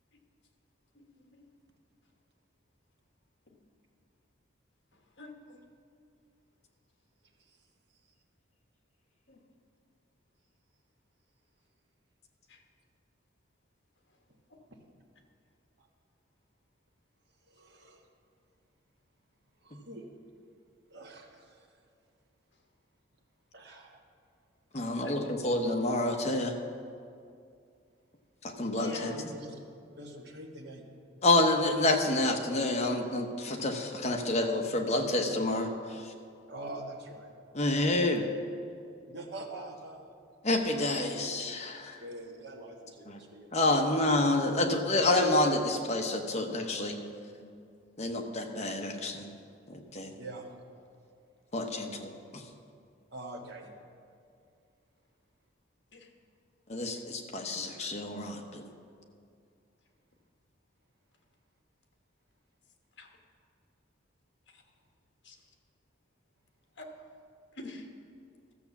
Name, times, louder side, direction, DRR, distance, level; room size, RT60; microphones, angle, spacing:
voice 1, 0.9-1.5 5.2-5.6 9.3-9.4 12.5-12.6 25.0-25.2 28.8-29.2 47.4-47.5 55.9-56.1 56.9-57.0 63.0-63.1 64.5-64.6 65.2-65.4 66.8-67.1 67.5-67.9, left 2 dB, 60° left, 3 dB, 1.4 m, -46 dB
voice 2, 17.6-18.0 19.6-20.0 20.9-21.5 23.5-24.0 28.8-29.6 30.0-30.8 36.5-37.3 39.1-40.0 40.9-41.2 42.0-43.5 50.2-50.5 53.1-53.7, right 1 dB, 55° right, 2 dB, 1.4 m, -44 dB
voice 3, 24.7-26.5 28.4-29.2 31.2-36.1 37.5-38.3 40.4-42.0 43.1-43.2 43.5-47.0 48.0-49.3 49.7-50.1 51.5-52.5 56.7-58.6, left 2 dB, 35° left, 3 dB, 0.9 m, -28 dB
13.5 x 7.1 x 7.1 m, 2.4 s
head